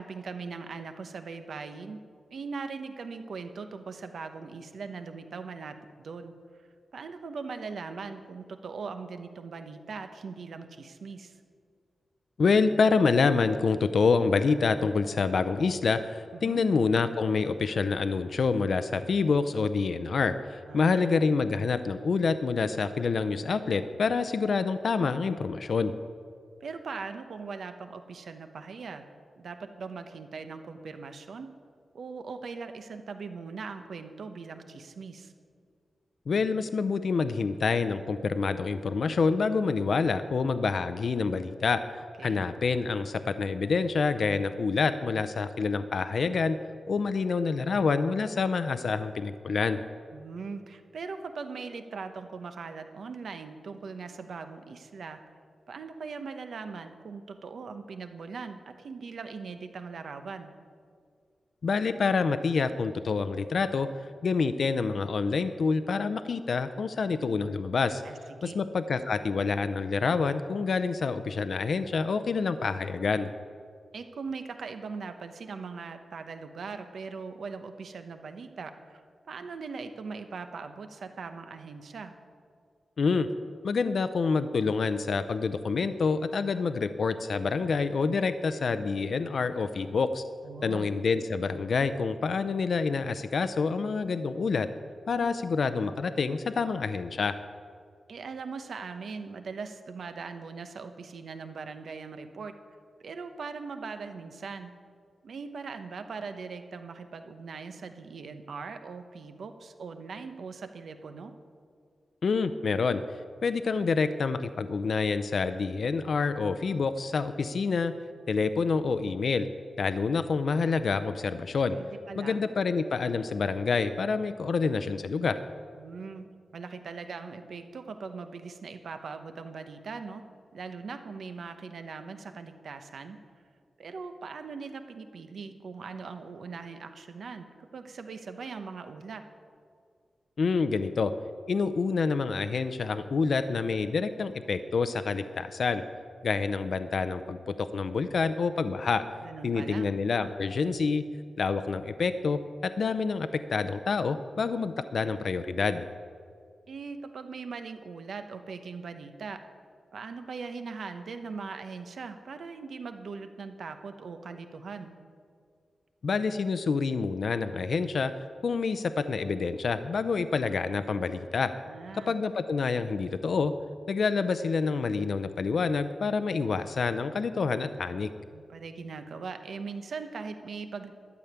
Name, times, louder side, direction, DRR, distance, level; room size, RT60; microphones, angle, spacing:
voice 1, 0.0-2.0 2.3-6.3 6.6-6.7 6.9-11.4 16.3-16.6 20.7-21.2 26.6-29.0 29.4-31.5 31.9-35.3 42.2-42.4 50.1-55.2 55.7-60.5 68.0-68.1 68.4-68.6 73.9-79.0 79.3-82.1 90.4-90.9 98.1-102.5 103.0-104.7 105.2-111.3 121.7-122.4 125.8-130.2 130.5-133.2 133.8-139.2 149.2-149.9 156.7-159.4 159.9-164.9 171.6-172.2 178.3-180.9, right 5 dB, 75° right, 8 dB, 0.9 m, -40 dB
voice 2, 12.4-25.9 36.3-41.8 42.2-46.6 46.9-49.8 61.6-63.9 64.2-68.0 68.4-73.3 83.0-83.3 83.6-90.2 90.6-94.7 95.1-97.4 112.2-113.0 113.4-117.9 118.3-119.5 119.8-121.8 122.2-125.4 140.4-141.1 141.5-145.8 146.2-149.0 149.4-151.0 151.4-155.8 166.0-168.1 168.4-171.5 172.1-173.5 173.9-178.1, left 4 dB, 60° left, 11 dB, 0.5 m, -27 dB
12.0 x 7.2 x 9.5 m, 2.2 s
wide cardioid pair, 150°, 0 cm